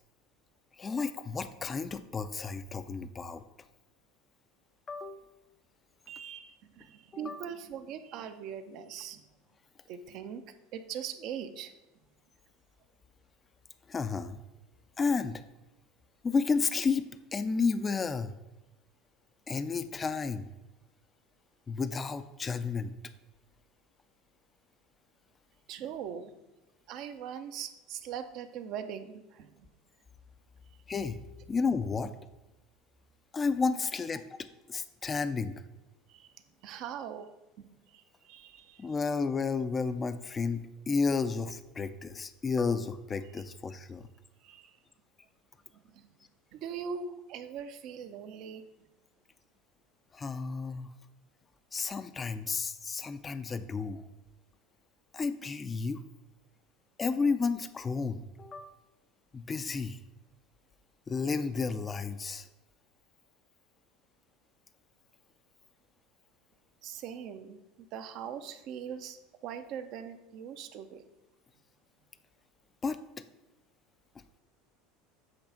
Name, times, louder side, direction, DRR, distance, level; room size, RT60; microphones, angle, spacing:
voice 1, 0.8-3.4 4.9-5.3 7.1-7.4 13.9-14.4 15.0-15.4 16.2-17.0 17.3-18.3 19.5-20.5 21.7-22.9 30.9-31.2 31.5-32.1 33.3-34.2 34.7-35.5 38.8-44.1 50.1-50.9 51.7-54.1 55.1-56.0 57.0-58.7 59.3-60.0 61.1-62.5 72.8-73.0, left 4 dB, 25° left, 11 dB, 0.5 m, -32 dB
voice 2, 6.1-9.2 9.9-10.4 10.7-11.7 25.7-26.4 26.9-29.6 36.1-37.3 37.6-38.9 44.4-44.8 45.7-46.1 46.5-48.6 66.8-69.2 69.4-71.0, right 8 dB, 55° right, 9 dB, 0.7 m, -41 dB
7.8 x 3.3 x 5.7 m, 1.0 s
hypercardioid pair, 90°, 0 cm